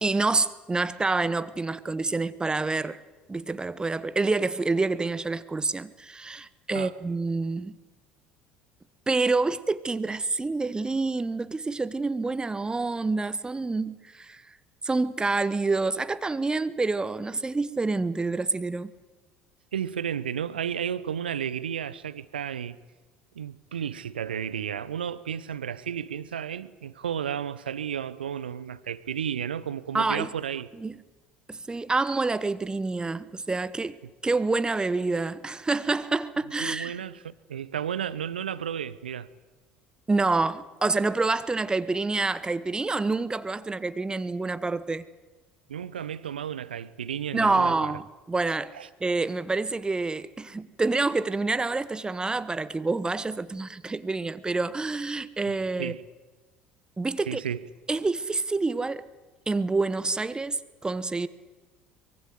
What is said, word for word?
y no, no estaba en óptimas condiciones para ver, ¿viste? Para poder aprender. El día que fui, el día que tenía yo la excursión. Eh, Ah, pero, ¿viste que Brasil es lindo? ¿Qué sé yo? Tienen buena onda, son, son cálidos. Acá también, pero no sé, es diferente el brasilero. es diferente, ¿no? Hay, hay como una alegría allá que está ahí, implícita, te diría. Uno piensa en Brasil y piensa en, en joda, vamos a salir, vamos a tomar uno- unas caipirinhas, ¿no? Como, como que Ay, va por ahí. sí, sí, amo la caipirinha. O sea, qué, qué buena bebida. Muy buena, yo- eh, está buena, no, no la probé, mira. No, o sea, ¿no probaste una caipirinha, caipirinha o nunca probaste una caipirinha en ninguna parte? Nunca me he tomado una caipirinha en ninguna parte. No, bueno, eh, me parece que tendríamos que terminar ahora esta llamada para que vos vayas a tomar una caipirinha, pero eh, Sí, viste sí, que sí. es difícil igual en Buenos Aires conseguir.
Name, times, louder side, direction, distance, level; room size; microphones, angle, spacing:
voice 1, 0.0-3.0 3.3-7.8 9.1-14.4 14.8-18.9 29.9-30.3 30.8-30.9 31.5-34.0 34.2-37.0 40.1-45.0 47.3-48.7 49.0-55.9 57.0-57.4 57.9-59.0 59.5-61.3, right 3 dB, 15° right, 1.2 m, -27 dB
voice 2, 19.7-22.8 23.3-30.7 36.6-39.3 45.7-47.9 48.7-48.9 55.5-56.0 57.3-57.6, right 8 dB, 80° right, 0.8 m, -33 dB
23.5 x 23.0 x 8.0 m
figure-of-eight pair, 60°, 5 cm